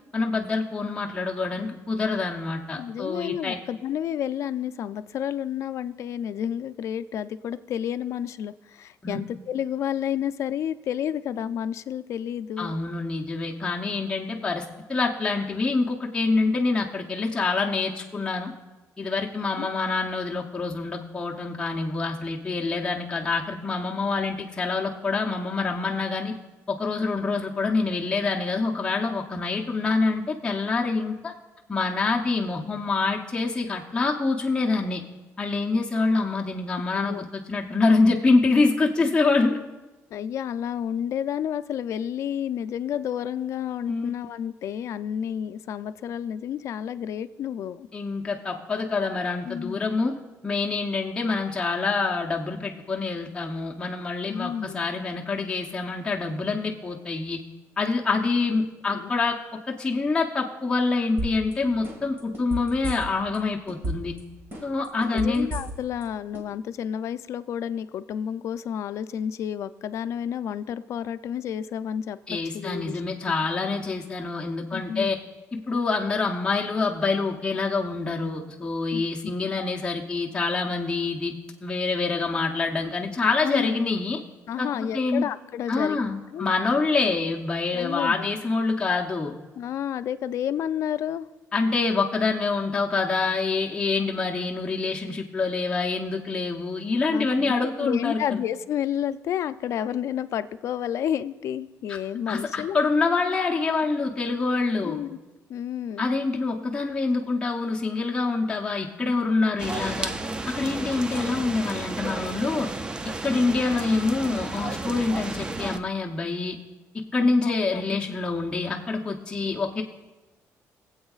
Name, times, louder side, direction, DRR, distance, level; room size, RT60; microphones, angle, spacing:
voice 1, 0.1-3.6 9.0-9.2 12.6-18.5 19.0-26.4 26.7-31.3 31.7-35.0 35.4-39.6 43.9-44.1 47.9-50.1 50.4-57.4 57.8-59.4 59.7-64.1 64.6-65.5 72.3-75.2 75.5-81.3 81.6-84.2 84.6-85.3 85.7-89.3 91.5-98.4 102.3-105.0 106.0-110.1 110.5-112.7 113.2-116.6 116.9-119.8, left 3 dB, 15° left, -2 dB, 0.7 m, -26 dB
voice 2, 2.8-12.7 19.6-19.7 36.9-37.3 39.0-39.1 40.1-47.9 49.5-49.8 54.3-54.9 58.9-59.1 65.1-73.0 74.7-75.1 78.9-79.0 83.4-83.7 84.5-86.0 86.3-86.5 87.7-88.3 89.6-91.2 97.1-102.8 104.8-105.1 105.5-106.1 117.4-118.0, left 9 dB, 60° left, 13 dB, 0.4 m, -30 dB
sound 1, 61.2-61.5 61.8-63.4 63.7-64.2 64.5-66.0 66.3-66.4, right 1 dB, 40° right, 1.9 m, -32 dB
sound 2, 109.6-115.8, right 2 dB, 15° right, 0.4 m, -32 dB
22.5 x 7.9 x 2.4 m, 1.1 s
cardioid pair, 140°, 6 cm